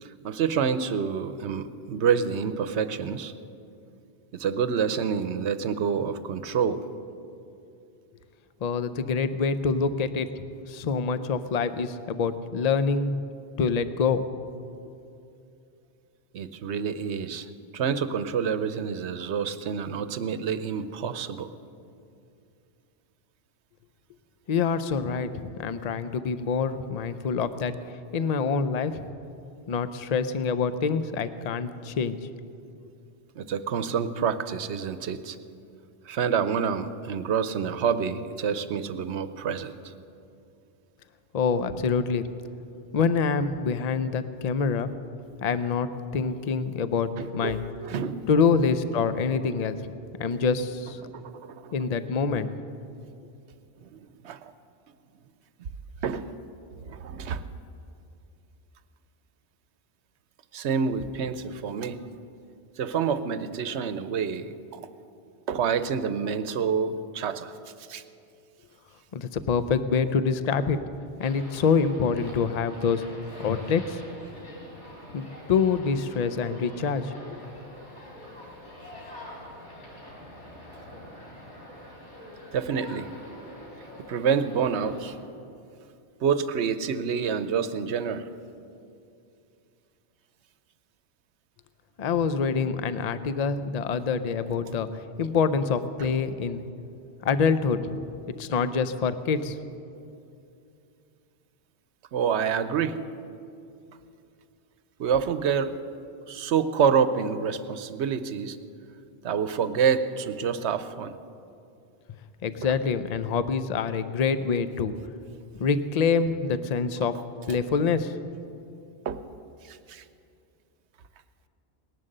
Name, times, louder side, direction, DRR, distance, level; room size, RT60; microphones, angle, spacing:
voice 1, 0.0-3.3 4.3-6.9 16.3-17.5 17.7-21.5 33.4-35.4 36.1-39.9 47.2-48.2 51.0-51.7 53.8-54.5 56.0-56.3 56.8-57.4 60.5-62.0 62.8-64.8 65.5-67.5 67.9-68.0 82.5-83.1 84.1-85.2 86.2-88.3 96.0-96.1 102.1-103.0 105.0-105.8 106.3-108.6 109.2-111.2 112.6-112.7 119.0-119.2 119.6-120.0, right 7 dB, 75° right, 12 dB, 1.0 m, -27 dB
voice 2, 8.6-13.2 13.6-14.3 24.5-27.7 28.1-29.0 29.7-32.2 41.3-42.2 42.9-44.9 45.4-47.6 48.3-49.9 50.2-51.0 51.7-52.5 69.1-70.8 71.2-73.0 73.4-74.0 75.1-77.4 92.0-94.9 95.2-96.6 97.2-98.0 98.4-99.6 112.4-114.9 115.6-117.1 117.5-118.1, left 5 dB, 45° left, 12 dB, 0.6 m, -26 dB
sound 1, 71.2-85.1, left 1 dB, 80° left, 3.9 m, -45 dB
18.5 x 11.0 x 6.6 m, 2.6 s
omnidirectional pair, 1.2 m